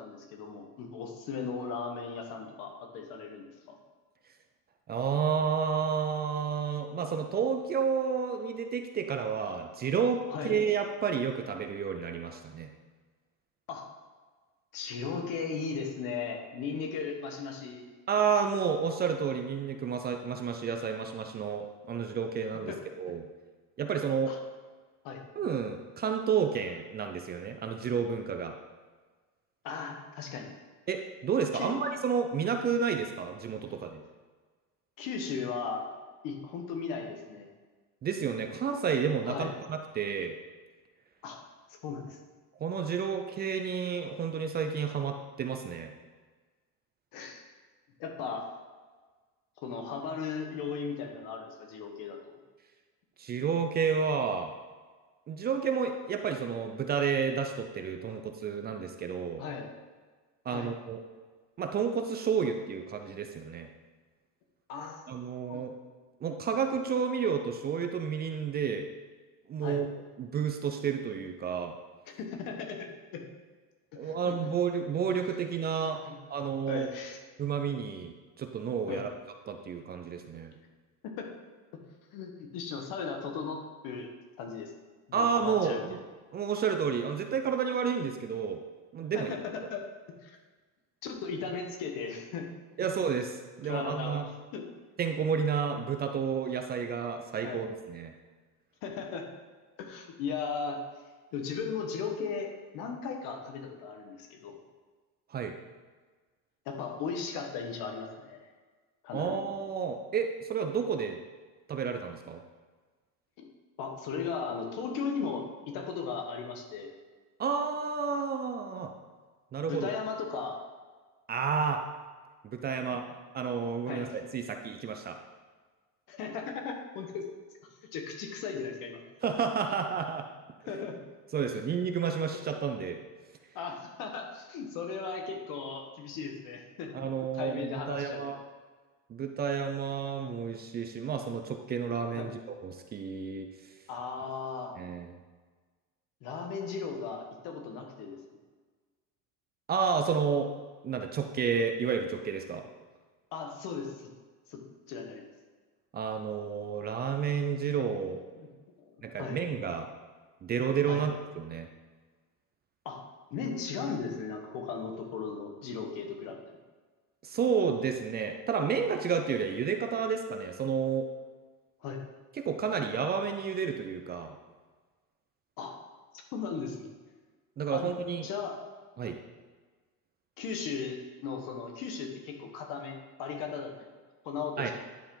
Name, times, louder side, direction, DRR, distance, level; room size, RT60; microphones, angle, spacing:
voice 1, 0.0-3.8 10.3-10.5 13.7-13.8 14.7-17.9 22.6-22.8 24.3-24.4 25.0-25.2 29.6-30.5 31.5-31.7 35.0-35.9 36.2-37.5 39.2-39.5 41.2-41.4 41.8-42.2 47.1-47.4 48.0-48.5 49.6-52.4 58.1-58.2 59.4-59.7 60.5-60.7 64.7-65.1 65.5-65.6 69.6-69.8 72.2-73.2 73.9-74.4 76.1-76.2 76.7-77.2 78.9-79.0 81.2-81.3 82.1-84.1 84.4-84.7 85.1-85.8 89.1-89.4 89.7-89.8 90.2-90.4 91.0-92.5 93.6-94.6 97.4-97.6 98.8-99.2 99.8-100.8 101.3-104.5 106.6-108.4 109.0-109.4 113.4-113.5 113.8-116.9 119.7-120.6 123.9-124.2 126.1-127.3 127.9-129.0 130.6-131.0 133.5-137.0 137.3-138.4 142.1-142.3 143.9-144.8 146.2-148.2 153.3-154.1 154.5-154.6 154.9-155.3 158.4-158.5 158.9-159.4 160.9-161.0 162.8-163.0 163.3-166.6 171.8-172.0 175.6-175.7 176.3-176.9 177.7-177.9 178.2-178.6 180.4-183.7 184.2-184.7, left 5 dB, 65° left, 3 dB, 1.4 m, -37 dB
voice 2, 4.9-12.7 18.1-23.2 23.8-24.3 25.4-28.5 30.9-34.0 38.0-40.4 42.6-45.9 53.2-54.5 55.3-59.4 60.5-61.0 61.6-63.7 65.1-65.7 66.2-68.9 69.5-69.9 70.2-71.7 74.0-76.0 76.3-76.9 77.4-79.1 79.5-80.5 85.1-86.0 86.3-88.6 88.9-89.4 92.8-94.2 95.0-98.1 105.3-105.5 109.1-111.2 111.7-112.4 117.4-118.9 119.5-119.9 121.3-121.8 122.4-123.0 123.3-125.2 129.2-130.3 131.3-133.0 136.9-138.4 139.1-143.5 144.8-145.1 149.7-150.5 150.8-152.6 155.9-158.2 159.0-159.9 160.4-161.7 167.2-171.1 172.4-174.3 177.6-178.3 179.0-179.2 184.6-184.7, right 6 dB, 25° right, 5 dB, 0.5 m, -31 dB
10.5 x 4.3 x 3.8 m, 1.4 s
cardioid pair, 130°, 36 cm